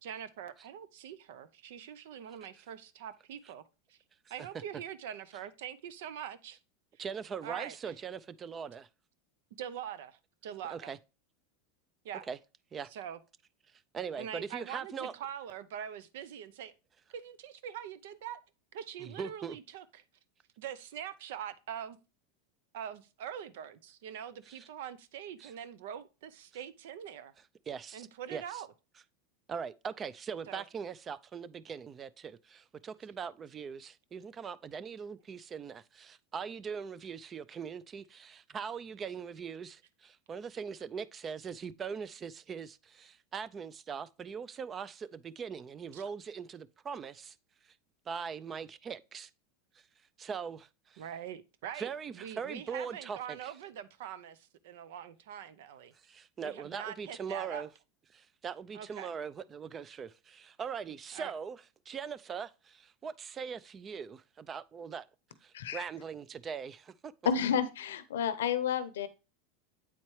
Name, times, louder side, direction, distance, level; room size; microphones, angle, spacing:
voice 1, 0.0-3.6 3.9-4.0 4.3-6.6 7.4-7.9 9.6-10.9 12.0-12.2 12.9-13.2 14.1-16.7 17.1-18.4 18.7-20.0 20.6-22.0 22.7-27.3 27.9-28.7 30.5-30.6 45.9-46.0 51.0-55.9 56.4-57.6 58.7-59.1 61.1-61.3, right 9 dB, 75° right, 0.6 m, -43 dB
voice 2, 7.0-8.9 10.7-11.0 12.3-12.4 12.7-12.9 13.9-15.1 19.0-19.6 24.5-24.7 25.4-25.5 27.7-28.6 29.5-47.4 47.6-47.7 48.1-49.3 50.2-51.0 51.7-53.5 56.0-57.7 58.1-65.1 65.4-67.1, right 6 dB, 30° right, 0.4 m, -41 dB
voice 3, 65.5-65.8 67.2-69.1, left 8 dB, 85° left, 0.7 m, -30 dB
8.3 x 4.3 x 3.1 m
hypercardioid pair, 110°, 0 cm